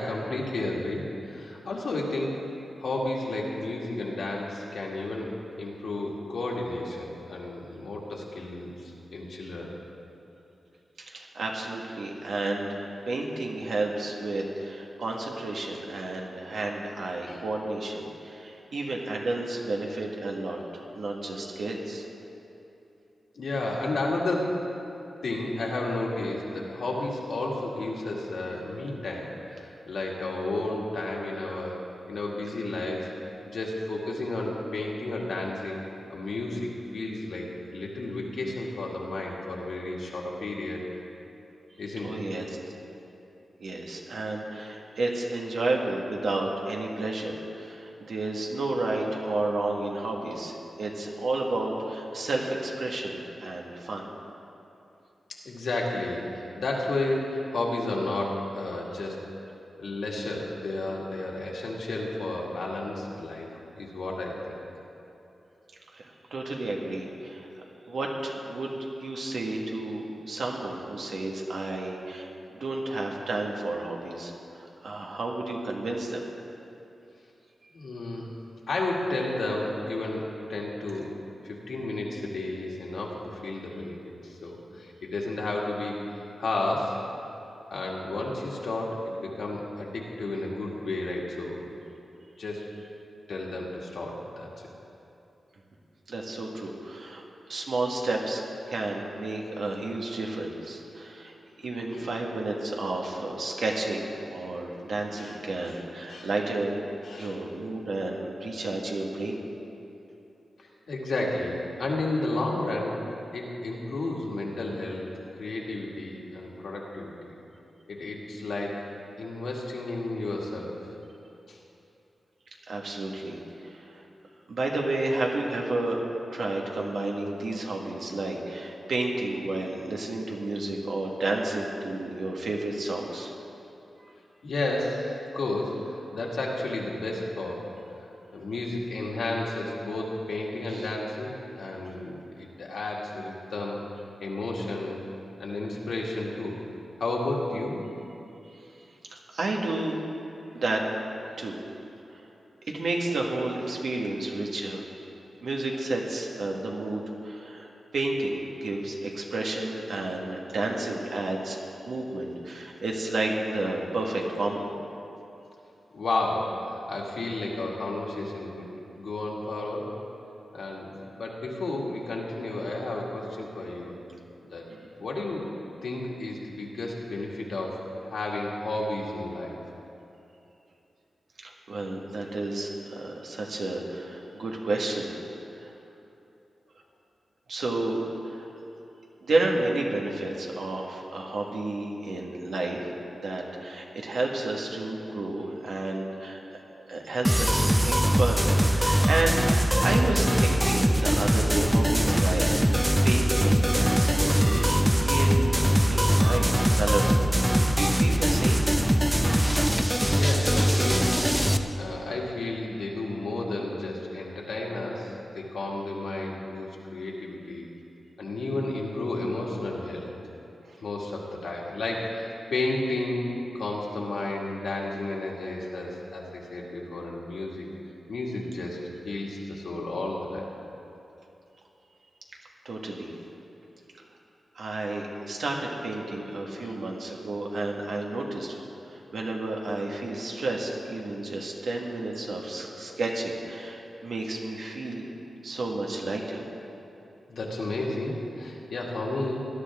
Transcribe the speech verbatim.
completely agree. Also, I think hobbies like music and dance can even improve coordination and motor skills in children. Absolutely. And painting helps with concentration and hand eye coordination. Even adults benefit a lot, not just kids. Yeah, and another thing I have noticed that hobbies also gives us uh, me time, like our own time in our in our busy lives. Just focusing on painting or dancing, or music feels like a little vacation for the mind for a very short period, isn't Oh, it? yes, yes. And it's enjoyable without any pressure. There's no right or wrong in hobbies. It's all about self expression and fun. Exactly. That's why hobbies are not uh, just leisure. They are they are essential for a balanced life, is what I think. Totally agree. What would you say to someone who says, I don't have time for hobbies? Uh, how would you convince them? Mm, I would tell them even ten to fifteen minutes a day is enough to feel the benefits. So it doesn't have to be harsh. And once you start, it become addictive in a good way, right? So just tell them to start. That's it. That's so true. Small steps can make a huge difference. Even five minutes of uh, sketching or dancing can lighten your mood and recharge your brain. Exactly. And in the long run, it improves mental health, creativity, and productivity. It, it's like investing in yourself. Absolutely. By the way, have you ever tried combining these hobbies like painting while listening to music or dancing to your favorite songs? Yes, of course. That's actually the best part. Uh, Music enhances both painting and dancing, and it adds rhythm, emotion, and inspiration too. How about you? I do that too. It makes the whole experience richer. Music sets uh, the mood, painting gives expression, and dancing adds movement. It's like the perfect combo. Wow, I feel like our conversation could go on forever. And but before we continue, I have a question for you. That what do you think is the biggest benefit of having hobbies in life? Well, that is uh, such a good question. So, there are many benefits of a hobby in life that it helps us to grow and uh, helps us to think further. And I was thinking the other day hobbies like painting and sketching create really nice, colorful. Do you feel the same? Yes, absolutely. Uh, I feel they do more than just entertain us. They calm the mind, boost creativity, and even improve emotional health most of the time. Like painting calms the mind, dancing energizes us, as I said before, and music. Music just heals the soul all the time. Totally. I started painting a few months ago and I noticed whenever I feel stressed, even just ten minutes of s- sketching makes me feel so much lighter. That's amazing. Yeah, for me,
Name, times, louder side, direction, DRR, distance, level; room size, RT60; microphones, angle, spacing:
voice 1, 0.0-2.5 2.8-9.7 17.3-17.4 23.3-24.7 25.2-31.8 32.1-33.1 33.4-35.8 36.1-40.8 41.8-42.2 55.4-59.2 59.8-64.6 77.7-78.4 78.7-81.1 81.4-84.0 84.2-86.0 86.4-87.0 87.7-91.6 92.4-92.7 93.3-94.7 101.6-102.1 105.2-105.4 105.6-105.8 106.1-106.3 107.0-107.4 110.9-115.1 115.3-117.3 117.9-118.9 119.2-120.8 121.5-121.6 134.4-137.6 138.3-143.8 144.2-145.0 145.4-146.6 147.0-147.8 165.9-169.9 170.5-173.9 174.5-174.7 175.0-175.5 175.8-177.8 178.1-179.6 210.0-217.7 218.2-220.1 220.8-227.7 228.1-228.8 229.0-230.5 236.1-236.7 247.3-249.4, left 2 dB, 75° left, -3 dB, 2.2 m, -32 dB
voice 2, 11.0-22.0 42.0-42.4 43.6-54.1 65.9-67.5 67.9-76.2 96.1-97.2 97.5-98.4 98.7-101.3 101.6-106.7 107.2-109.4 122.7-124.0 124.5-126.0 126.3-133.3 140.7-140.8 149.1-150.0 150.5-150.9 151.4-151.6 152.1-152.3 152.7-154.8 155.4-164.7 174.7-174.8 181.4-185.1 185.5-185.7 187.5-188.0 188.2-188.5 189.2-192.9 193.2-196.6 196.9-208.6 220.7-220.8 232.6-233.2 234.5-238.6 238.8-245.0 245.4-246.4, right 2 dB, 70° right, -1 dB, 1.8 m, -31 dB
sound 1, 197.2-211.6, equal, 5° right, 0.5 m, -22 dB
19.5 x 12.0 x 3.7 m, 2.8 s
wide cardioid pair, 130°, 0 cm